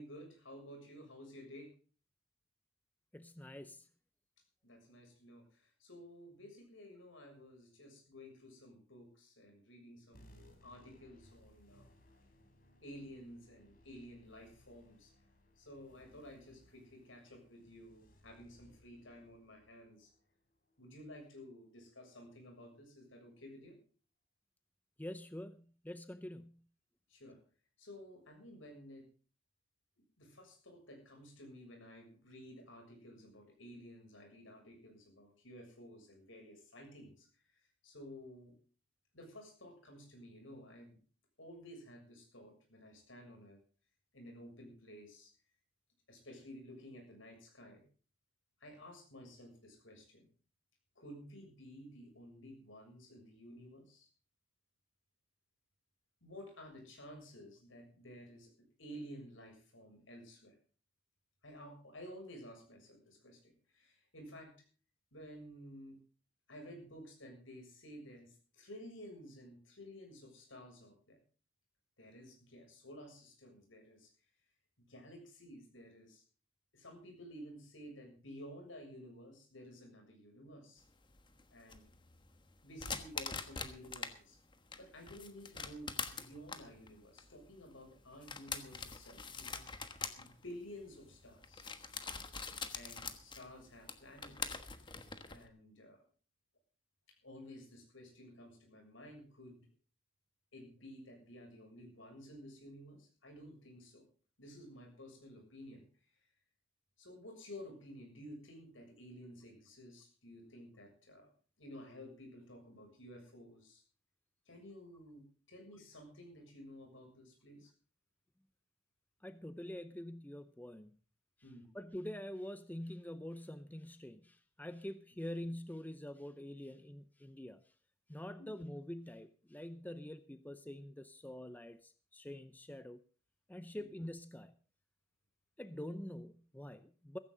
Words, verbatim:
Good. How about you? How's your day? It's nice. That's nice to know. So basically, you know, I was just going through some books and reading some articles on uh, aliens and alien life forms. So I thought I'd just quickly catch up with you, having some free time on my hands. Would you like to discuss something about this? Is that okay with you? Yes, sure. Let's continue. Sure. So, I mean, when it the first thought that comes to me when I read articles about aliens, I read articles about U F Os and various sightings. So the first thought comes to me, you know, I always had this thought when I stand on a in an open place, especially looking at the night sky. I ask myself this question: could we be the only ones in the universe? What are the chances that there is an alien life form elsewhere? I, al- I always ask myself this question. In fact, when I read books that they say there's trillions and trillions of stars out there. There is ga- solar systems, there is galaxies, there is some people even say that beyond our universe there is another universe. And basically there are so many universes. But I don't need to go beyond our universe. Talking about our universe itself, we have billions of stars and stars have planets and uh, always this question comes to my mind: could it be that we are the only ones in this universe? I don't think so. This is my personal opinion. So what's your opinion? Do you think that aliens exist? Do you think that uh, you know, I heard people talk about U F Os. Can you tell me something that you know about this, please? I totally agree with your point. Hmm. But today I was thinking about something strange. I keep hearing stories about alien in India. Not the movie type, like the real people saying the saw lights, strange shadow, and ship in the sky. I don't know why, but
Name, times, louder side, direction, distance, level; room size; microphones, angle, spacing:
voice 1, 0.0-1.7 4.6-11.9 12.8-15.1 15.6-20.1 20.8-23.8 27.1-27.4 27.8-29.1 30.2-37.3 37.8-38.6 39.1-41.0 41.4-43.6 44.1-45.3 46.1-47.8 48.6-50.3 51.0-54.1 56.2-60.5 61.4-64.5 65.1-66.0 66.5-71.2 72.0-74.1 74.8-76.2 76.7-80.9 81.5-81.9 82.6-84.4 84.8-89.7 90.2-91.7 92.7-94.8 95.3-96.0 97.2-99.7 100.5-104.0 104.4-105.9 107.0-111.3 111.6-113.8 114.5-115.2 115.5-117.7 121.4-121.7 128.4-128.6 133.8-133.9, equal, 75° left, 6.9 m, -53 dB
voice 2, 3.1-3.9 25.0-26.6 119.2-120.9 121.7-127.6 128.1-133.0 133.5-134.6 135.6-137.2, left 1 dB, 10° left, 0.6 m, -46 dB
sound 1, 10.1-21.0, left 1 dB, 45° left, 3.8 m, -65 dB
sound 2, 80.8-84.2 84.5-95.5, left 5 dB, 25° left, 1.3 m, -44 dB
15.5 x 15.5 x 3.9 m
head